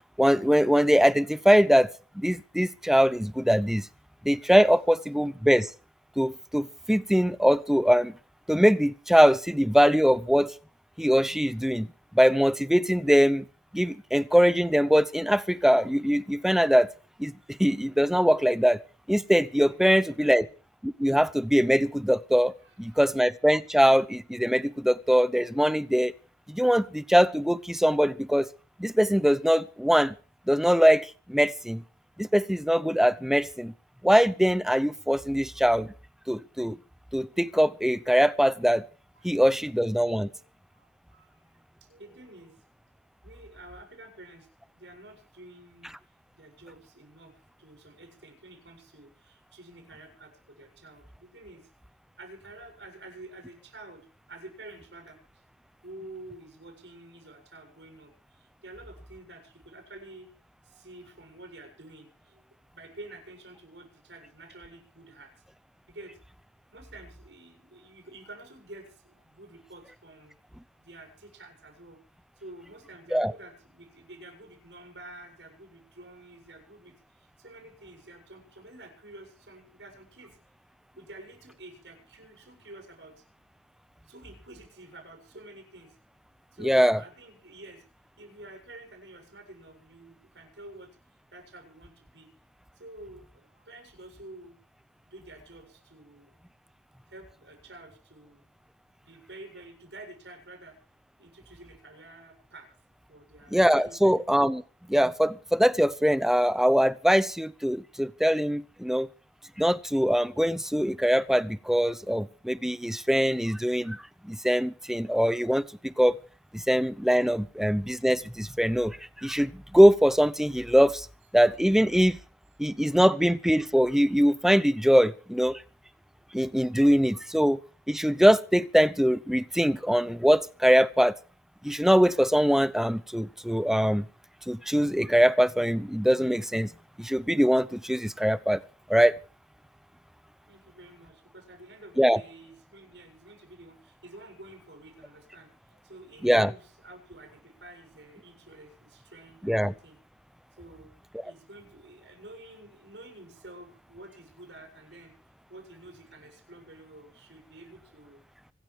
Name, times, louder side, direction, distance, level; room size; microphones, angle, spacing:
voice 1, 0.2-1.9 2.1-3.9 4.2-5.7 6.2-8.1 8.5-10.5 11.0-11.9 12.1-13.4 13.7-16.9 17.2-18.8 19.1-20.4 20.8-22.5 22.8-26.1 26.5-28.5 28.8-30.1 30.5-31.8 32.2-33.7 34.0-35.9 36.3-36.8 37.1-38.8 39.2-40.3 73.1-73.3 86.6-87.0 103.5-104.6 104.9-109.1 109.6-116.1 116.5-121.1 121.3-122.2 122.6-125.6 126.3-127.6 127.9-131.1 131.6-134.0 134.5-136.7 137.0-138.6 138.9-139.1 142.0-142.2 146.2-146.5 149.4-149.7, equal, ahead, 0.8 m, -22 dB
voice 2, 22.6-23.1 39.2-39.6 40.1-40.4 41.1-41.2 41.9-42.6 43.2-44.5 44.7-45.9 46.3-47.3 47.6-51.6 52.2-55.2 55.8-58.1 58.6-60.3 60.7-62.1 62.7-65.3 65.9-66.1 66.7-68.9 69.2-70.4 70.8-72.0 72.4-77.0 77.4-80.3 81.0-83.2 84.1-85.9 86.5-87.8 88.2-90.9 91.3-92.3 92.8-94.6 95.1-96.3 97.1-98.4 99.1-100.8 101.2-102.7 103.1-104.2 118.3-118.4 140.5-145.5 145.8-150.0 150.6-150.9 151.2-155.1 155.5-158.2, right 2 dB, 85° right, 7.5 m, -49 dB
25.5 x 13.5 x 3.4 m
head